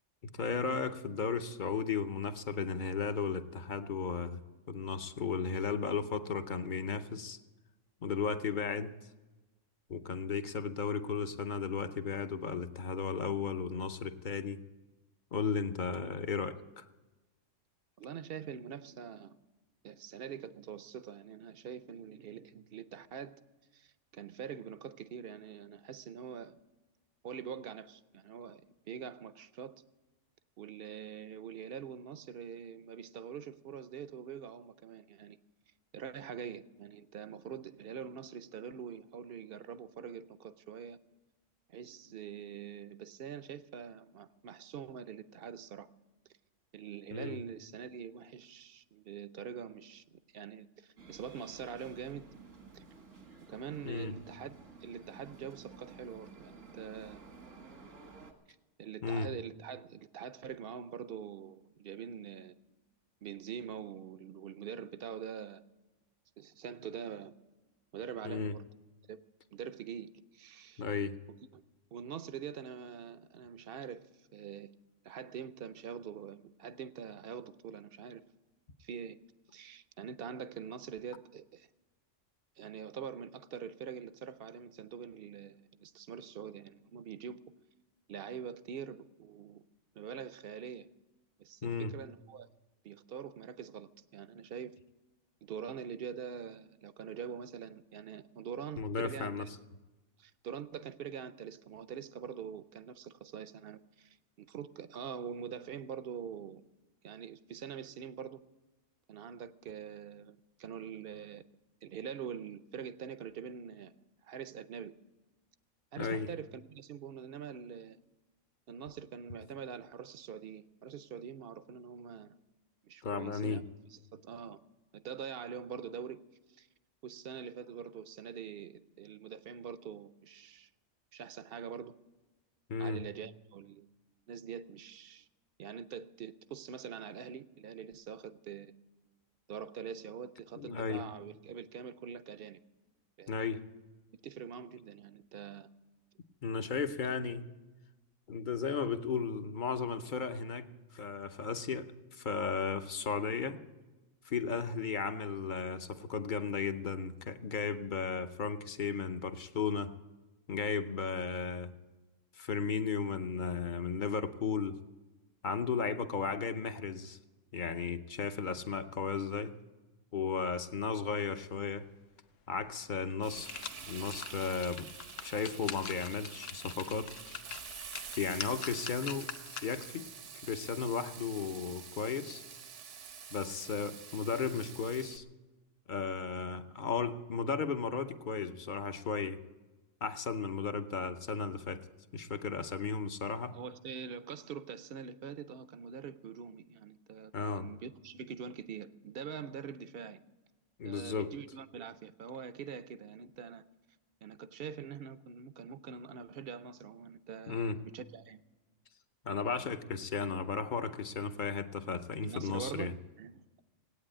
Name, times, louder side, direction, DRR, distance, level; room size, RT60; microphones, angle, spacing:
voice 1, 0.2-4.4 4.7-7.4 8.0-8.9 9.9-14.6 15.3-16.8 47.1-47.4 53.8-54.1 59.0-59.3 68.2-68.6 70.8-71.2 91.6-91.9 98.8-99.4 116.0-116.3 123.0-123.6 132.7-133.0 140.6-141.1 143.3-143.6 146.4-147.4 148.3-153.6 154.2-159.9 160.5-161.7 162.4-164.8 165.4-167.2 167.5-169.5 170.1-171.9 172.5-174.9 175.2-177.1 178.2-179.3 179.6-180.1 180.4-182.4 183.3-185.2 185.9-189.4 190.0-191.9 192.1-193.6 197.3-197.7 200.8-201.3 207.5-207.8 209.2-212.9, left 5 dB, 45° left, 10 dB, 0.8 m, -35 dB
voice 2, 18.0-19.4 19.8-23.4 23.7-26.6 27.2-29.8 30.6-35.4 35.9-41.0 41.7-45.9 46.7-52.3 52.7-52.8 53.5-57.2 58.8-62.6 63.2-65.6 66.4-67.3 67.9-68.6 69.1-69.2 69.5-70.8 71.5-71.6 71.9-74.1 74.3-74.7 75.0-78.2 78.8-79.2 79.5-81.7 82.6-87.4 88.1-89.6 89.9-90.9 91.4-92.5 92.8-94.8 95.4-99.5 100.2-106.6 107.0-108.4 109.1-111.4 111.8-113.9 114.2-114.9 115.9-118.0 118.7-122.4 122.8-123.6 123.9-124.6 124.9-126.2 126.6-126.7 127.0-130.7 131.1-131.9 132.8-133.9 134.3-135.3 135.6-138.7 139.5-142.6 143.2-143.3 144.2-145.7 193.5-200.2 200.8-203.6 204.2-208.4 212.2-213.4, right 8 dB, 55° right, 15 dB, 0.8 m, -44 dB
ambience metro station city Moscow, 51.0-58.3, right 4 dB, 85° right, 2.1 m, -53 dB
sound 1, 172.5-172.6 173.1-180.0 180.4-180.5, left 8 dB, 80° left, 1.2 m, -44 dB
Frying (food), 173.2-185.2, right 7 dB, 70° right, 1.2 m, -48 dB
18.0 x 8.9 x 8.8 m, 1.1 s
omnidirectional pair, 1.3 m